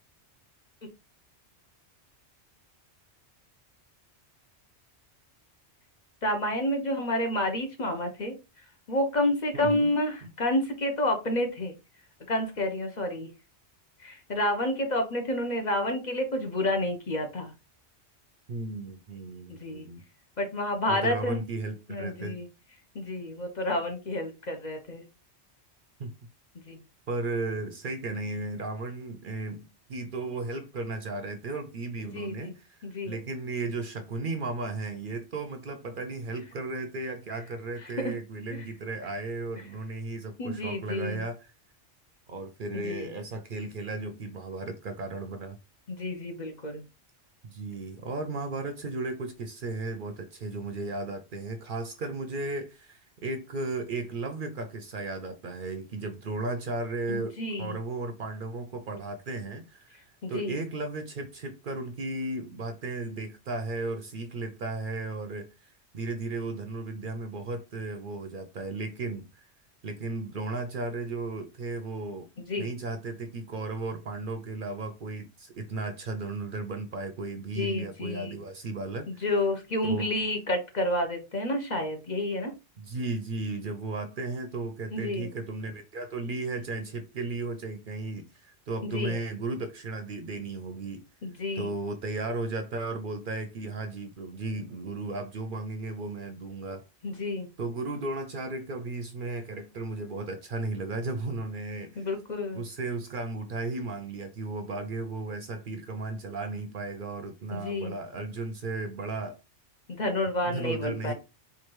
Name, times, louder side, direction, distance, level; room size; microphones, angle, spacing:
voice 1, 6.2-8.3 8.9-11.7 12.3-13.3 14.0-17.5 19.5-19.9 20.4-21.4 21.9-22.5 22.9-25.0 26.7-26.8 32.1-32.5 32.8-33.2 37.8-38.1 40.4-41.2 42.7-43.1 45.9-46.8 57.1-57.8 60.2-60.6 72.4-72.7 77.6-78.4 79.1-82.5 84.9-85.3 88.9-89.2 91.2-91.7 97.0-97.5 102.0-102.6 107.5-107.9 109.9-111.1, left 1 dB, 45° left, 0.7 m, -29 dB
voice 2, 9.5-9.9 18.5-20.0 20.9-22.4 26.0-26.1 27.1-32.8 33.0-41.5 42.3-45.6 47.4-60.0 60.3-69.5 69.8-72.3 72.6-79.2 79.8-80.3 82.8-91.0 91.6-96.8 97.6-102.1 102.5-109.4 110.4-111.1, right 3 dB, 55° right, 0.6 m, -35 dB
4.6 x 2.6 x 3.0 m
omnidirectional pair, 1.2 m